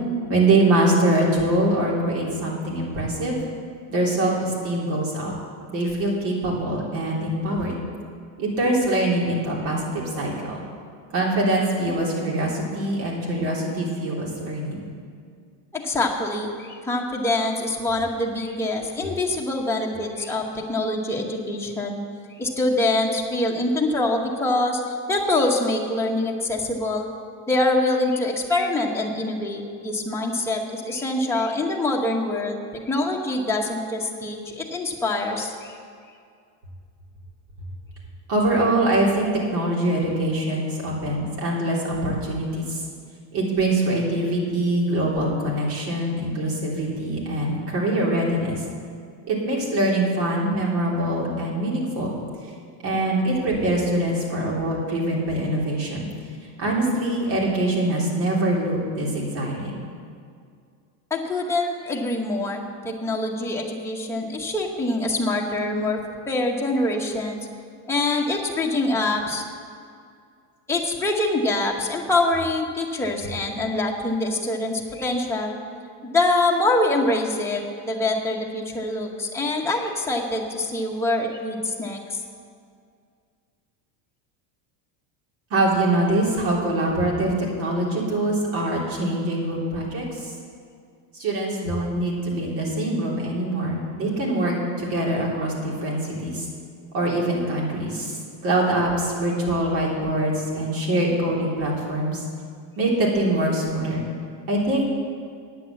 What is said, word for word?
When they master a tool or create something impressive, their self esteem goes up. They feel capable and empowered. It turns learning into a positive cycle. Confidence fuels curiosity, and curiosity fuels learning. Exactly. Confidence is one of the biggest invisible benefits of technology education. Students feel in control because their tools make learning accessible. They are willing to experiment and innovate. This mindset is essential in the modern world. Technology doesn't just teach, it inspires. Overall, I think technology education opens endless opportunities. It brings creativity, global connection, inclusivity, and career readiness. It makes learning fun, memorable, and meaningful, and it prepares students for a world driven by innovation. Honestly, education has never looked this exciting. I couldn't agree more. Technology education is shaping a smarter, more prepared generations, and it's bridging apps. It's bridging gaps, empowering teachers, and unlocking the students' potential. The more we embrace it, the better the future looks, and I'm excited to see where it leads next. Have you noticed how collaborative technology tools are changing group projects? Students don't need to be in the same room anymore. They can work together across different cities or even countries. Cloud apps, virtual whiteboards, and shared coding platforms make the teamwork smoother. I think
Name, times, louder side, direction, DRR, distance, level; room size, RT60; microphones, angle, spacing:
voice 1, 0.3-3.4 3.9-5.3 5.7-7.7 8.4-10.6 11.1-14.9 38.3-41.8 42.0-42.6 43.3-48.6 49.3-52.1 52.8-56.1 56.6-59.8 85.5-90.0 91.2-96.5 96.9-98.1 98.4-102.2 102.8-104.1 104.5-104.9, right 1 dB, 80° right, -3 dB, 3.6 m, -23 dB
voice 2, 15.7-22.0 22.3-27.1 27.5-35.8 61.1-66.0 66.3-67.4 67.9-69.4 70.7-75.6 76.0-82.2, left 2 dB, 5° left, -2 dB, 0.9 m, -25 dB
9.4 x 8.1 x 8.1 m, 2.2 s
cardioid pair, 160°, 50 cm